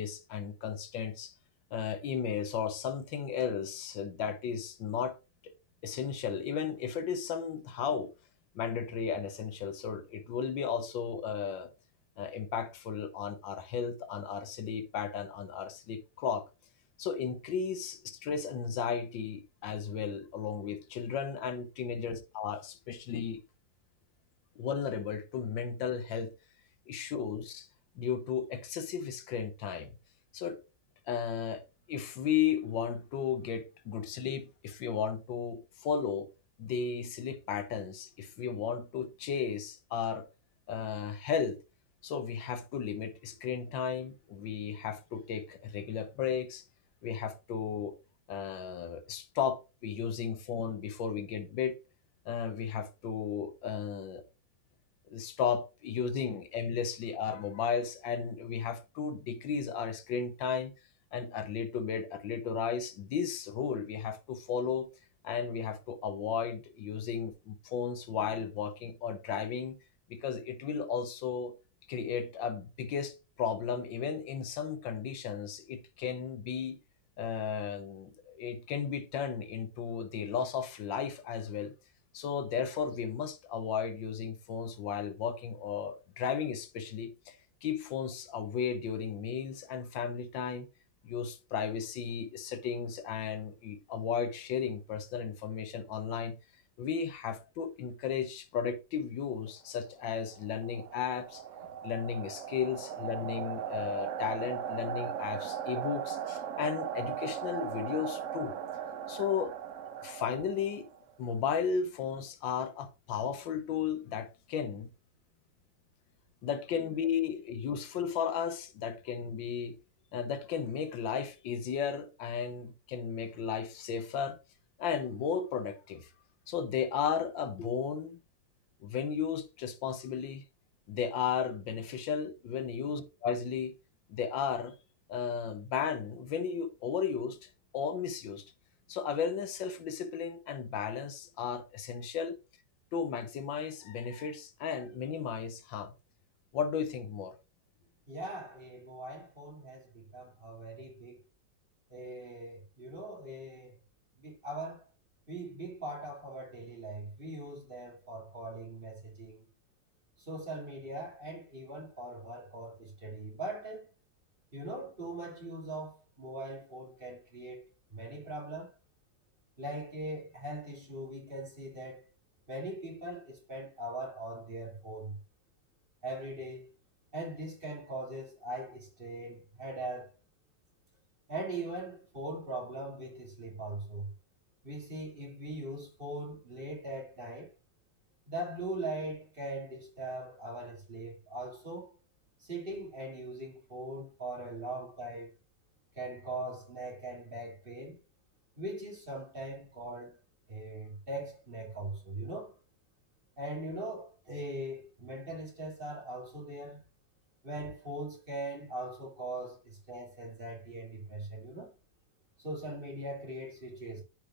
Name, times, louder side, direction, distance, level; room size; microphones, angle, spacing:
voice 1, 0.0-1.3 1.7-5.2 5.4-5.5 5.8-8.1 8.5-11.7 12.2-16.5 17.0-23.4 24.6-26.3 26.9-27.7 28.0-29.9 30.3-30.6 31.1-31.6 31.9-36.3 36.6-40.3 40.7-41.6 42.0-46.6 47.0-47.9 48.3-51.8 52.2-54.2 55.1-60.7 61.1-64.9 65.2-69.8 70.1-71.5 71.9-76.8 77.2-81.7 82.1-90.7 91.0-96.4 96.8-101.4 101.8-108.6 109.1-109.5 110.0-110.9 111.2-114.9 116.4-119.8 120.1-124.4 124.8-126.1 126.5-128.2 128.8-130.4 130.9-133.7 134.1-134.7 135.1-138.5 138.9-142.4 142.9-145.9 146.5-147.3, left 7 dB, 90° left, 1.6 m, -34 dB
sound 1, 100.2-111.0, right 9 dB, 85° right, 0.6 m, -38 dB
voice 2, 148.1-151.2 151.9-153.8 154.2-154.8 155.3-159.5 160.2-163.9 164.5-167.7 167.9-168.7 169.6-172.1 172.5-175.2 176.0-176.7 177.1-180.1 181.3-184.1 184.6-187.5 188.3-192.0 192.4-195.3 195.9-198.0 198.6-200.2 200.5-202.5 203.4-206.8 207.4-211.7 212.4-214.0, right 1 dB, 30° right, 2.9 m, -40 dB
12.5 x 5.2 x 2.4 m
omnidirectional pair, 2.0 m